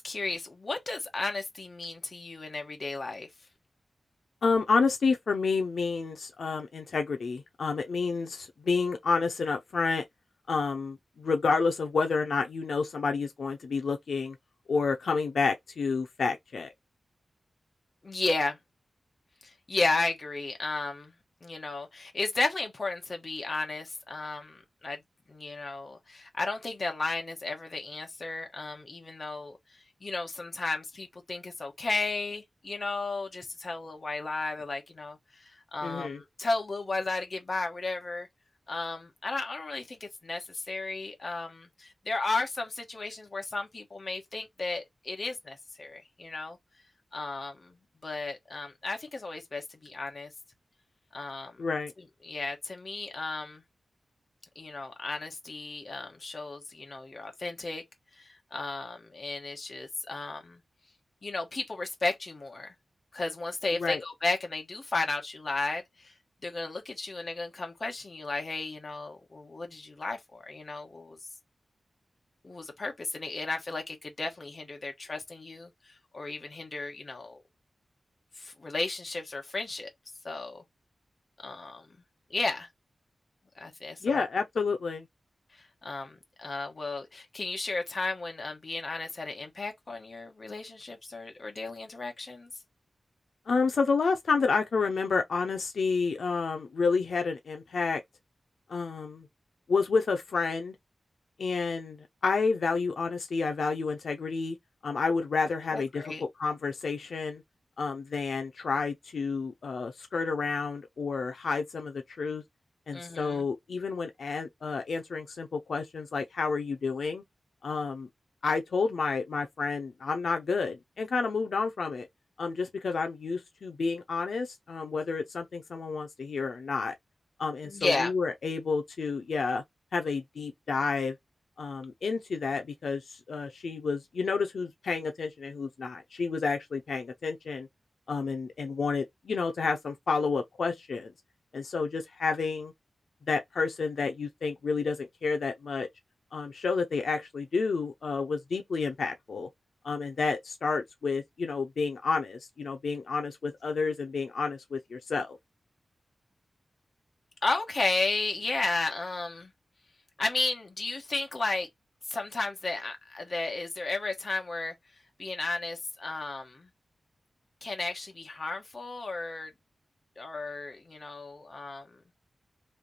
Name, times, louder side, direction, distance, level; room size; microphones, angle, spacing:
voice 1, 0.0-3.3 18.0-18.6 19.4-21.1 21.4-25.0 25.3-29.6 30.0-35.2 35.5-38.3 38.7-46.6 47.1-47.7 48.0-50.3 51.1-51.5 52.2-53.6 54.5-57.8 58.2-60.6 61.2-62.7 63.1-66.1 66.4-71.2 72.4-75.7 76.1-77.4 78.4-79.9 80.2-80.6 81.4-81.8 82.3-82.7 83.6-84.2 85.8-92.5 105.7-106.2 112.9-113.5 127.6-128.1 157.4-159.5 160.2-161.7 162.1-164.7 165.2-166.7 167.6-169.5 170.2-171.9, left 3 dB, 40° left, 1.2 m, -34 dB
voice 2, 4.4-10.0 10.5-14.3 14.7-16.7 35.8-36.2 51.6-51.9 63.7-64.0 84.0-85.1 93.5-98.0 98.7-99.3 99.7-100.7 101.4-104.6 104.8-106.1 106.4-107.4 107.8-112.4 112.9-117.2 117.6-118.1 118.4-122.1 122.4-126.9 127.4-129.6 129.9-131.1 131.6-137.7 138.1-141.1 141.5-142.7 143.3-145.9 146.3-149.5 149.8-155.3, left 4 dB, 80° left, 0.7 m, -30 dB
3.4 x 2.9 x 4.0 m
wide cardioid pair, 130°, 0 cm